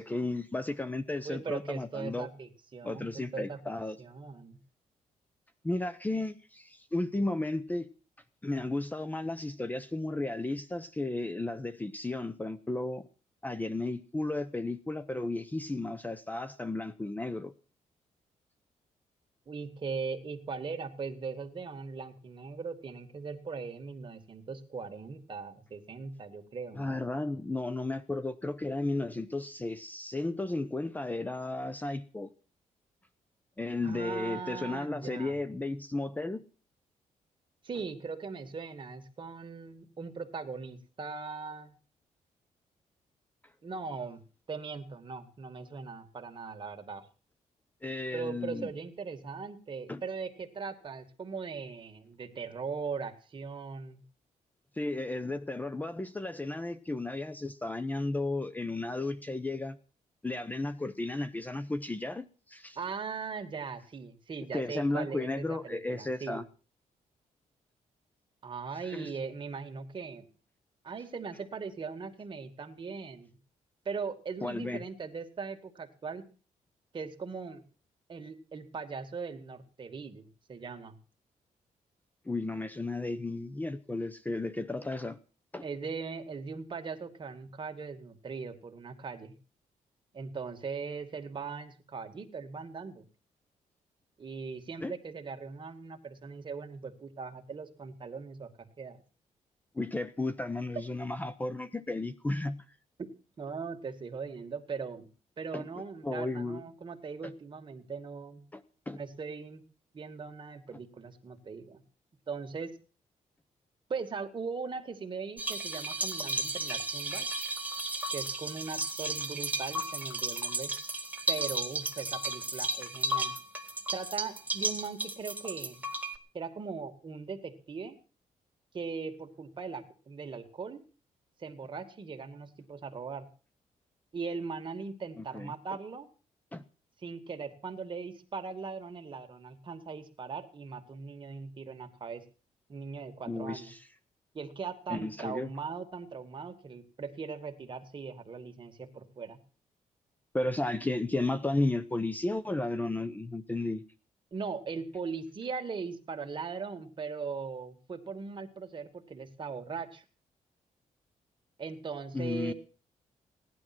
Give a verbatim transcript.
Que básicamente es Uy, el pero prota ¿qué es toda esa matando ficción? otros ¿Qué es toda esa infectados. ficción? Mira que últimamente me han gustado más las historias como realistas que las de ficción. Por ejemplo, ayer me di culo de película, pero viejísima, o sea, estaba hasta en blanco y negro. ¿Y qué, y cuál era? Pues de esas de blanco y negro tienen que ser por ahí de mil novecientos cuarenta, sesenta, yo creo. La verdad, no, no me acuerdo, creo que era de mil novecientos sesenta o cincuenta, era Psycho. El de, ¿te suena Ah, la serie ya. Bates Motel? Sí, creo que me suena. Es con un protagonista. No, te miento, no, no me suena para nada, la verdad. Pero, pero se El, oye interesante. ¿Pero de qué trata? Es como de, de terror, acción. sí, es de terror. ¿Vos has visto la escena de que una vieja se está bañando en una ducha y llega, le abren la cortina y la empiezan a cuchillar? Ah, ya, sí, sí, ya Que es sé en cuál blanco y es esa negro, e- es película, esa. sí. Ay, eh, me imagino que... Ay, se me hace parecida a una que me vi también. Pero es muy ¿Cuál ve? diferente, es de esta época actual, que es como el, el payaso del Norteville, se llama. Uy, no me suena de miércoles. ¿qué- ¿De qué trata esa? Es de, es de un payaso que va en un caballo desnutrido por una calle. Entonces él va en su caballito, él va andando. Y ¿Sí? siempre que se le arrima una persona y dice, bueno, hijo de puta, bájate los pantalones o acá quedas. Uy, qué puta, hermano, eso es una maja porno, qué película. No, te estoy jodiendo, pero, pero no, la Uy, verdad güey. no, como te digo, últimamente no, no estoy viendo nada de películas, como te digo. Entonces, pues ah, hubo una que sí me vi que se llama Caminando entre las tumbas, que es con un actor brutal, se me olvidó el nombre, pero uf, esa película es genial. Trata de un man que creo que era como un detective que por culpa de la- del alcohol se emborracha y llegan unos tipos a robar. Y el man al intentar Ok. matarlo, sin querer, cuando le dispara al ladrón, el ladrón alcanza a disparar y mata a un niño de un tiro en la cabeza, un niño de cuatro Uy, años. Y él queda ¿en tan serio? traumado, tan traumado, que él prefiere retirarse y dejar la licencia por fuera. Pero, o sea, ¿quién, quién mató al niño? ¿El policía o el ladrón? No, no entendí. No, el policía le disparó al ladrón, pero fue por un mal proceder porque él estaba borracho. Mm, Entonces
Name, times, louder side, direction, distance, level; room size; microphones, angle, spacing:
voice 1, 0.0-2.3 2.8-4.0 5.6-7.9 8.4-13.1 13.4-17.5 26.7-32.3 33.6-36.4 47.8-48.7 49.9-50.0 54.8-59.8 60.2-62.8 64.5-66.4 68.9-69.1 74.4-74.8 82.3-85.2 85.5-85.7 94.8-94.9 99.7-102.6 105.5-105.7 106.0-106.6 107.2-107.3 108.5-109.0 110.7-110.8 135.2-135.5 136.5-136.6 143.3-143.9 144.9-145.5 150.3-153.8 162.1-162.5, left 2 dB, 10° left, 0.8 m, -34 dB
voice 2, 1.2-3.6 4.0-4.6 19.5-27.0 33.8-35.4 37.6-41.8 43.6-44.2 44.5-47.1 48.1-54.0 62.8-66.4 68.4-70.3 70.8-73.4 73.9-76.3 76.9-77.6 78.1-81.0 85.6-89.3 90.1-93.1 94.2-98.5 98.8-99.0 103.4-105.1 105.4-108.4 108.9-109.6 109.9-111.8 112.3-112.8 113.9-117.3 118.1-120.7 121.3-123.3 123.9-125.8 126.3-128.0 128.7-130.8 131.4-133.3 134.1-136.1 137.0-142.2 142.7-143.7 144.3-149.4 154.3-160.0 161.6-162.5, right 5 dB, 40° right, 2.2 m, -39 dB
sound 1, 115.4-126.2, right 2 dB, 10° right, 1.9 m, -34 dB
17.5 x 11.0 x 6.1 m
cardioid pair, 135°, 13 cm